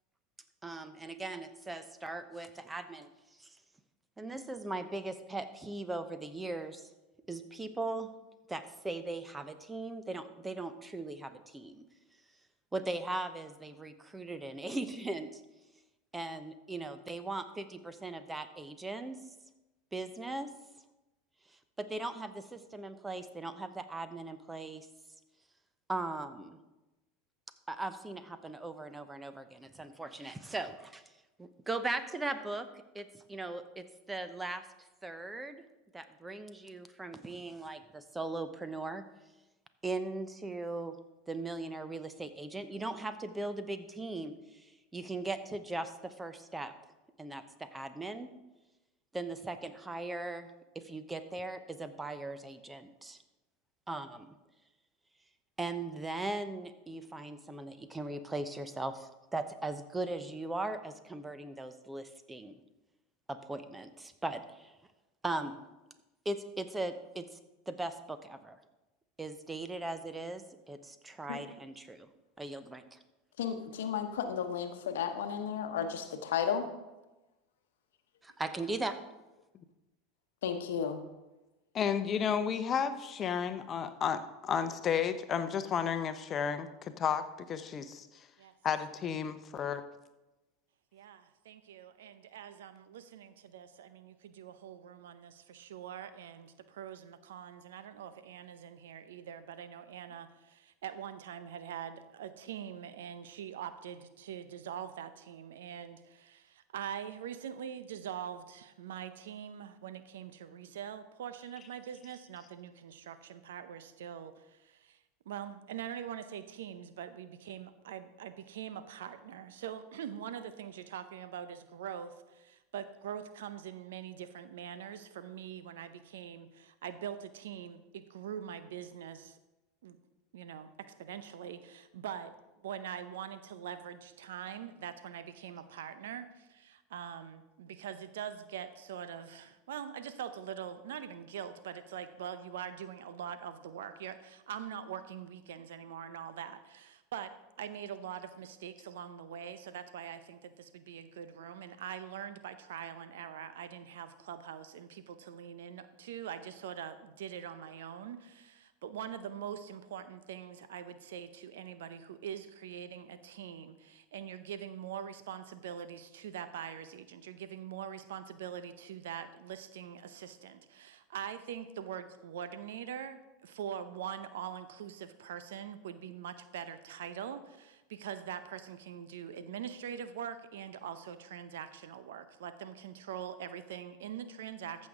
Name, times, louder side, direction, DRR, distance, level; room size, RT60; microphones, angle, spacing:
voice 1, 0.6-3.1 3.4-3.6 4.2-6.9 7.3-8.1 8.5-11.9 12.7-15.4 16.1-19.2 19.9-20.5 21.8-24.9 25.9-26.6 27.7-31.0 31.4-32.7 32.9-34.6 35.0-35.6 35.9-39.0 39.8-41.0 41.3-46.7 47.2-48.3 49.1-50.5 50.7-53.2 53.9-54.3 55.6-62.6 63.3-64.7 65.2-65.6 66.2-67.3 67.7-68.6 69.2-72.1 72.4-73.0 78.2-79.0, right 2 dB, 15° right, 11 dB, 0.8 m, -39 dB
voice 2, 73.4-76.7 80.4-81.0, left 7 dB, 75° left, 7 dB, 1.0 m, -33 dB
voice 3, 81.8-88.3 88.6-89.8, left 7 dB, 35° left, 11 dB, 0.8 m, -32 dB
voice 4, 90.9-115.0 115.3-129.4 129.8-130.0 130.3-147.3 147.6-184.9, right 9 dB, 75° right, 13 dB, 0.6 m, -43 dB
14.0 x 6.4 x 3.7 m, 1.1 s
hypercardioid pair, 85°, 0 cm